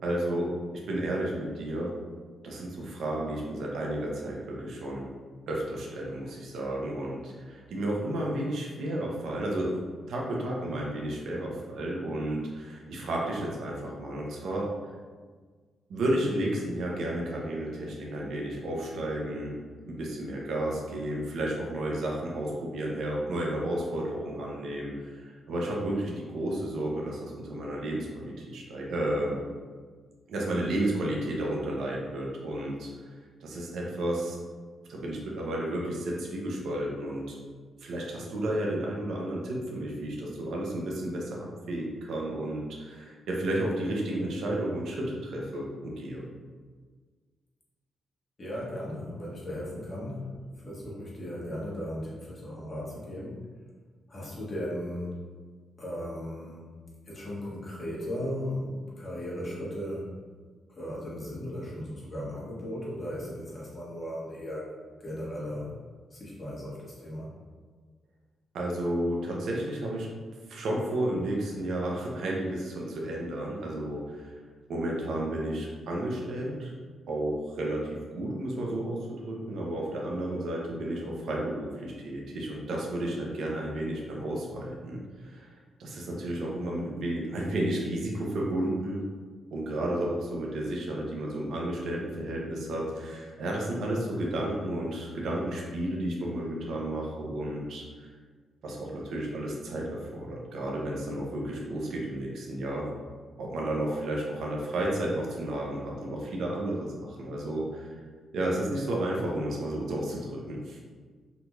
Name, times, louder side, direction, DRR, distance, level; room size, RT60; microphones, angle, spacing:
voice 1, 0.0-0.5 0.9-1.9 2.4-5.1 5.5-9.7 10.1-14.7 15.9-19.5 19.9-29.4 30.3-32.9 33.4-34.4 34.9-37.4 37.8-41.4 41.7-46.3 68.5-70.1 70.5-74.3 74.7-76.7 77.1-85.5 85.8-89.0 89.5-97.8 98.6-102.9 103.4-107.9 108.3-110.8, right 1 dB, 75° right, -2 dB, 0.7 m, -32 dB
voice 2, 48.4-50.3 50.6-53.4 54.1-55.1 55.8-56.6 57.1-60.1 60.7-65.7 66.1-67.3, equal, 45° left, -6 dB, 1.4 m, -36 dB
3.9 x 2.8 x 2.3 m, 1.5 s
supercardioid pair, 50°, 0 cm